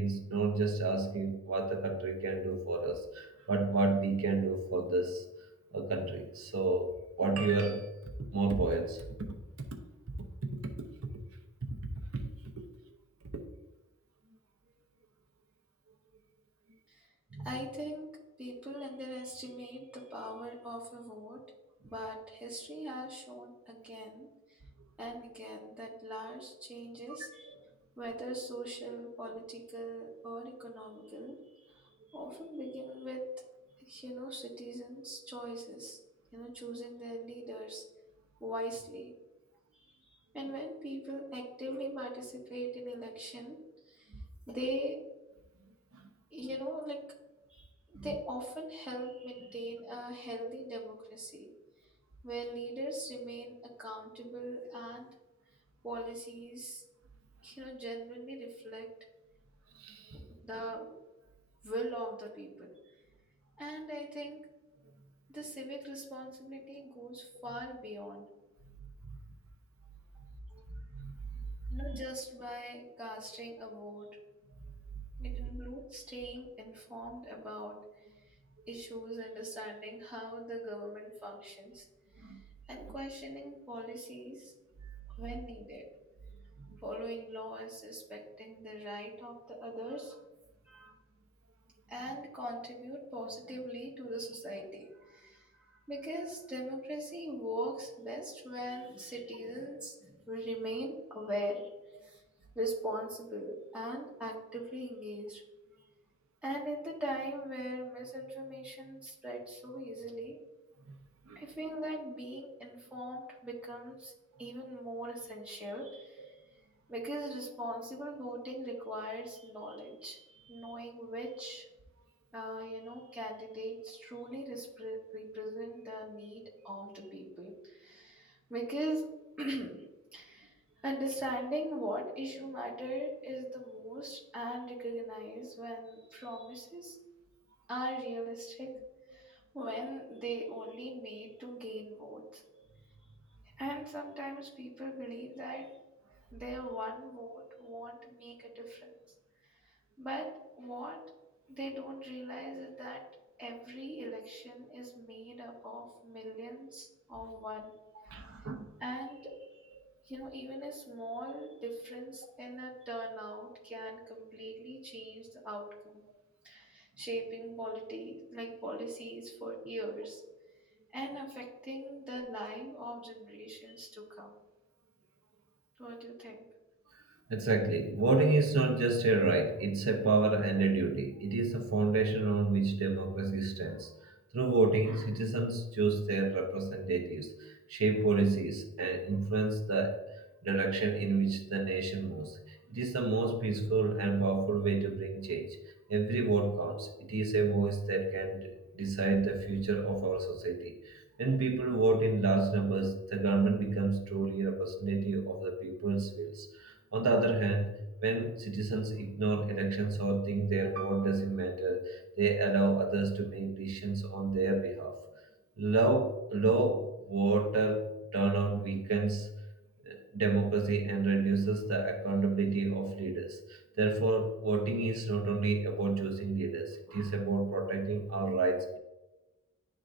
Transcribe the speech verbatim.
It's not just asking what the country can do for us, but what we can do for this uh, country. So, what your more points? I think people underestimate the power of a vote, but history has shown again and again that large changes, whether social, political, or economical, often begin with you know citizens' choices, you know, choosing their leaders wisely. And when people actively participate in election, they you know like they often help maintain a healthy democracy where leaders remain accountable and policies you know genuinely reflect the will of the people. And I think the civic responsibility goes far beyond you know just by casting a vote. It includes staying informed about issues, understanding how the government functions, and questioning policies when needed, following laws, respecting the right of the others, and contribute positively to the society. Because democracy works best when citizens remain aware, responsible, and actively engaged. And in the time where misinformation spreads so easily, I feel that being informed becomes even more essential because responsible voting requires knowledge, knowing which uh, you know candidates truly respre- represent the need of the people. Because understanding what issue matter is the most and recognize when promises are realistic, when they only made to gain votes. And sometimes people believe that their one vote won't make a difference. But what they don't realize is that every election is made up of millions of one. And you know, even a small difference in a turnout can completely change the outcome, shaping polity like policies for years and affecting the life of generations to come. What do you think? Exactly. Voting is not just a right, it's a power and a duty. It is the foundation on which democracy stands. Through voting, citizens choose their representatives, shape policies, and influence the direction in which the nation moves. It is the most peaceful and powerful way to bring change. Every vote counts. It is a voice that can d- decide the future of our society. When people vote in large numbers, the government becomes truly representative of the people's wills. On the other hand, when citizens ignore elections or think their vote doesn't matter, they allow others to make decisions on their behalf. Low, low voter turnout weakens uh, democracy and reduces the accountability of leaders. Therefore, voting is not only about choosing leaders, it is about protecting our rights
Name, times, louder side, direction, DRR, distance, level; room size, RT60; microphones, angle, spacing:
voice 1, 0.0-5.2 5.7-6.9 7.2-7.9 8.2-9.4 9.7-9.8 10.2-10.9 11.6-12.2 17.4-17.5 27.5-27.6 48.0-48.1 50.4-50.5 59.8-60.2 71.0-71.1 82.2-82.4 111.3-111.4 158.0-158.7 177.3-189.9 190.4-195.6 195.9-207.7 208.0-215.0 215.6-219.3 219.8-228.8, right 3 dB, 80° right, 4 dB, 0.8 m, -30 dB
voice 2, 17.4-18.1 18.4-21.4 21.8-24.3 25.0-27.5 28.0-31.4 32.1-33.2 33.9-36.0 36.3-37.8 38.4-39.1 40.3-43.6 43.9-44.1 44.5-45.0 46.3-47.0 47.5-51.5 52.2-55.1 55.8-56.8 57.4-58.9 60.3-60.9 61.6-62.7 63.6-64.4 65.3-68.2 71.7-74.1 75.2-77.8 78.7-81.8 82.7-84.5 84.8-85.8 86.8-90.2 90.6-90.9 91.9-101.7 102.0-102.2 102.5-105.4 106.4-110.4 111.3-114.1 114.4-116.3 116.9-121.7 122.3-129.0 129.4-129.8 130.1-130.5 130.8-137.0 137.7-138.7 139.1-142.4 143.6-145.7 146.3-148.9 150.0-150.3 150.6-151.0 151.5-153.0 153.4-157.7 158.8-159.7 160.0-166.0 166.4-170.2 170.9-174.4 175.8-176.4, right 1 dB, 5° right, -5 dB, 1.6 m, -41 dB
11.0 x 3.8 x 2.5 m, 1.0 s
head